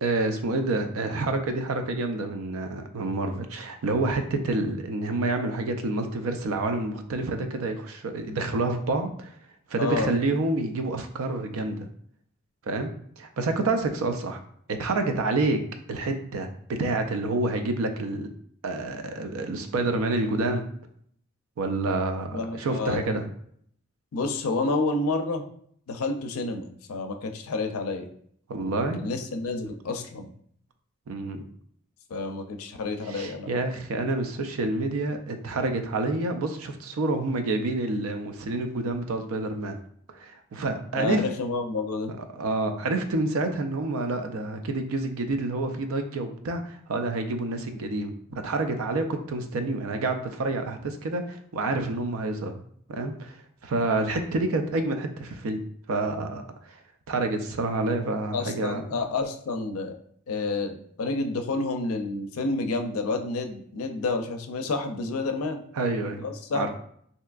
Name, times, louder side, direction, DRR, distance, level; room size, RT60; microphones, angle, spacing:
voice 1, 0.0-9.3 9.7-11.9 12.7-12.9 13.2-14.4 14.7-15.6 15.9-16.5 16.8-18.3 18.6-20.6 21.6-23.3 28.5-29.0 31.1-31.4 33.1-39.8 40.1-41.2 42.3-52.5 52.9-55.6 55.9-56.4 56.7-56.8 57.1-58.8 65.8-66.2 66.5-66.7, right 2 dB, 75° right, 6 dB, 0.4 m, -28 dB
voice 2, 9.8-10.1 22.3-23.2 24.1-25.4 25.9-28.1 29.0-30.3 32.1-33.5 40.9-42.1 58.3-59.9 60.3-65.6 66.2-66.7, left 3 dB, 90° left, 5 dB, 0.4 m, -29 dB
3.3 x 2.8 x 2.3 m, 0.64 s
head